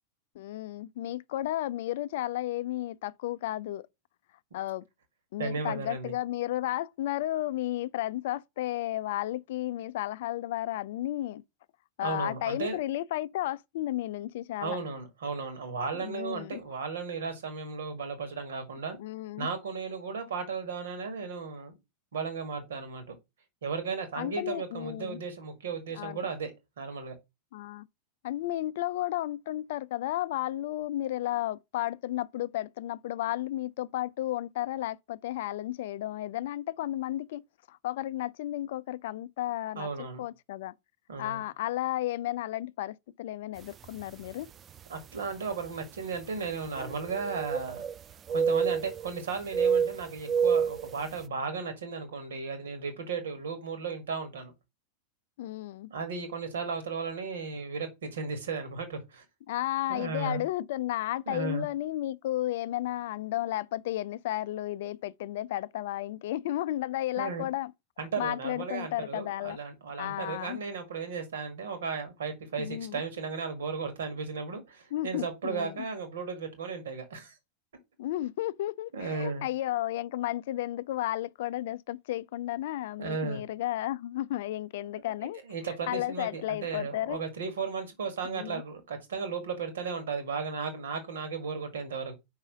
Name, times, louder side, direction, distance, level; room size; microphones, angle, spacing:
voice 1, 0.4-3.8 4.5-4.8 5.3-11.4 12.0-14.8 15.9-16.6 19.0-19.5 24.2-25.2 25.9-26.2 27.5-27.9 28.2-37.4 37.7-39.9 40.2-40.7 41.2-44.5 55.4-55.9 59.5-67.7 68.2-69.6 70.0-70.6 72.6-73.0 74.9-75.9 78.0-85.4 85.9-87.2 88.2-88.6, left 14 dB, 55° left, 0.4 m, -33 dB
voice 2, 5.4-6.1 12.0-12.8 14.6-19.0 19.4-21.8 22.1-23.0 23.6-26.5 26.8-27.2 39.8-40.2 41.1-41.4 44.9-47.8 48.3-54.5 55.9-59.2 59.9-60.5 61.3-61.7 67.2-67.5 68.0-77.4 78.9-79.5 83.0-83.4 85.5-92.2, right 5 dB, 65° right, 1.9 m, -35 dB
sound 1, 43.9-44.0 44.8-44.9 46.8-48.0 48.3-49.1 49.5-50.9, right 6 dB, 25° right, 0.4 m, -27 dB
5.4 x 4.8 x 5.9 m
figure-of-eight pair, 90°, 0 cm